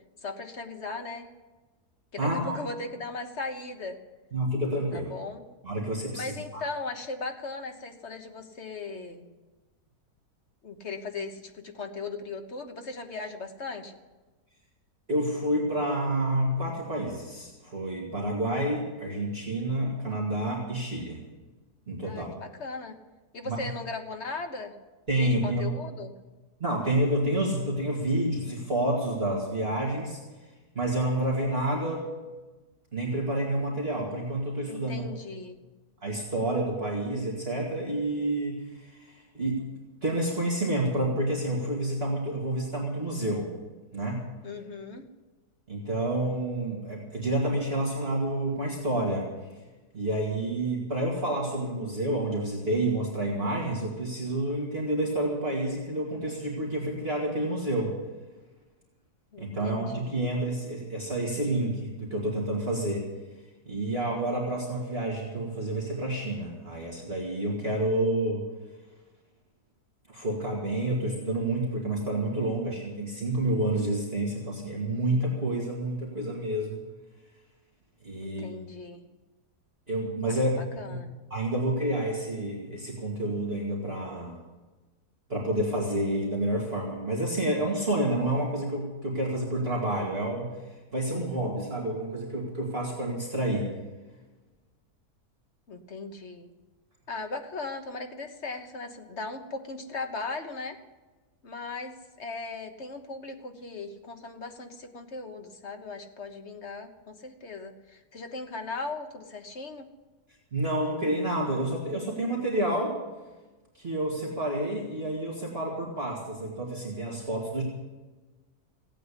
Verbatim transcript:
Só para te avisar, né? Porque daqui a pouco eu Ah, vou ter que dar uma saída, não, fica tá tranquilo. bom? Na hora que você Mas precisar. então, achei bacana essa história de você querer fazer esse tipo de conteúdo para o YouTube. Você já viaja bastante? Eu fui para quatro países. Foi Paraguai, Argentina, Canadá e Chile, no Ah, que total. bacana. E você não Mas gravou nada de tenho, tenho, conteúdo? não, tenho, eu tenho, os- eu tenho vídeos e fotos das viagens, mas eu não gravei nada, nem preparei nenhum material. Por enquanto eu estou estudando Entendi. a história do país, etcétera. E, e tendo esse conhecimento, pra, porque assim, eu fui visitar muito, eu vou visitar muito museu, né? Uhum. Então, é, é diretamente relacionado com a história. E aí, para eu falar sobre o museu onde eu visitei e mostrar imagens, eu preciso entender da história do país e entender o contexto de por que foi criado aquele museu. Então é onde que Entendi. entra esse, essa, esse link do que eu estou tentando fazer. E agora a próxima viagem que eu vou fazer vai ser para a China. Aí essa daí eu quero focar bem, eu estou estudando muito, porque é uma história muito longa, a China tem cinco mil anos de existência, então assim, é muita coisa, muita coisa mesmo. E Entendi. eu, mas Ah, é, bacana. ainda vou criar esse, esse conteúdo ainda para para poder fazer ele da melhor forma. Mas assim, é, é um sonho, né? Não é uma coisa que eu, que eu quero fazer por trabalho, é um, vai ser um hobby, sabe? Alguma coisa que eu, que eu faço para me distrair. Entendi. Ah, bacana. Tomara que dê certo, né? Dá um pouquinho de trabalho, né? Mas é, tem um público que, que consome bastante esse conteúdo, sabe? Eu acho que pode vingar, com certeza. Você já tem um canal, tudo certinho? Não, não criei nada. Eu só, te- eu só tenho material que eu separei e aí eu separo por pastas. Então, assim, tem as fotos do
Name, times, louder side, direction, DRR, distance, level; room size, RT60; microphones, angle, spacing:
voice 1, 0.2-1.3 2.1-4.0 4.9-5.4 6.1-9.2 10.6-14.0 22.0-23.0 23.3-24.8 25.1-26.2 34.7-35.6 44.4-45.1 59.3-60.1 78.2-79.0 80.3-81.1 95.7-96.5 97.1-100.8 101.4-109.9, left 3 dB, 45° left, 6 dB, 1.4 m, -38 dB
voice 2, 2.2-2.5 4.3-5.1 5.6-6.2 6.5-6.6 15.1-21.2 21.9-22.3 23.5-23.7 25.1-25.7 26.6-30.2 30.7-32.0 32.9-35.1 36.0-39.6 40.0-43.5 43.9-44.3 45.7-49.3 49.9-57.9 59.4-63.0 63.7-68.4 70.1-76.8 78.0-78.4 79.9-80.5 80.8-81.0 81.3-84.4 85.3-90.5 90.9-93.7 110.5-113.0 113.8-117.6, right 1 dB, 40° right, -3 dB, 2.5 m, -29 dB
16.5 x 8.9 x 8.3 m, 1.2 s
omnidirectional pair, 1.7 m